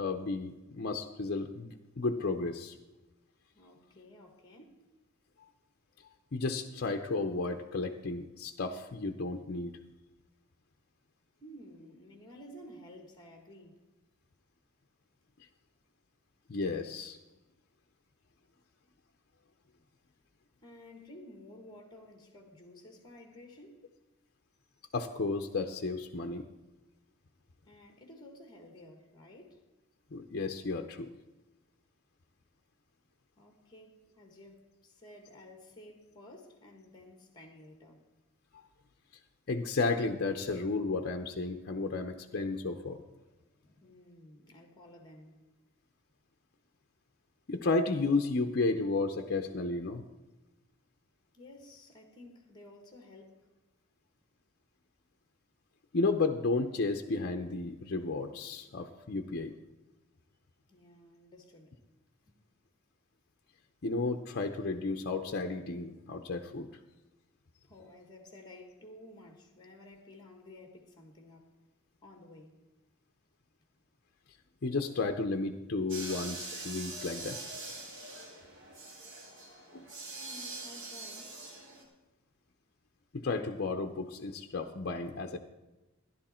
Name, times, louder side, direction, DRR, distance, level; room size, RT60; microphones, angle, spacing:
voice 1, 0.0-2.7 6.3-9.7 16.5-17.2 24.9-26.4 30.1-31.1 39.5-43.0 47.5-50.0 55.9-59.5 63.8-66.7 74.6-77.4 78.1-78.2 79.7-79.9 83.1-85.4, left 3 dB, 50° left, 5 dB, 0.6 m, -33 dB
voice 2, 3.5-4.8 11.4-13.8 20.6-23.8 27.7-29.6 33.4-38.0 43.6-45.4 51.3-53.5 60.7-61.8 62.2-62.4 67.6-71.5 72.0-72.6 80.2-81.4, left 1 dB, 20° left, 4 dB, 1.6 m, -53 dB
sound 1, 75.9-81.8, right 2 dB, 60° right, 3.4 m, -43 dB
13.5 x 11.0 x 4.3 m, 1.1 s
head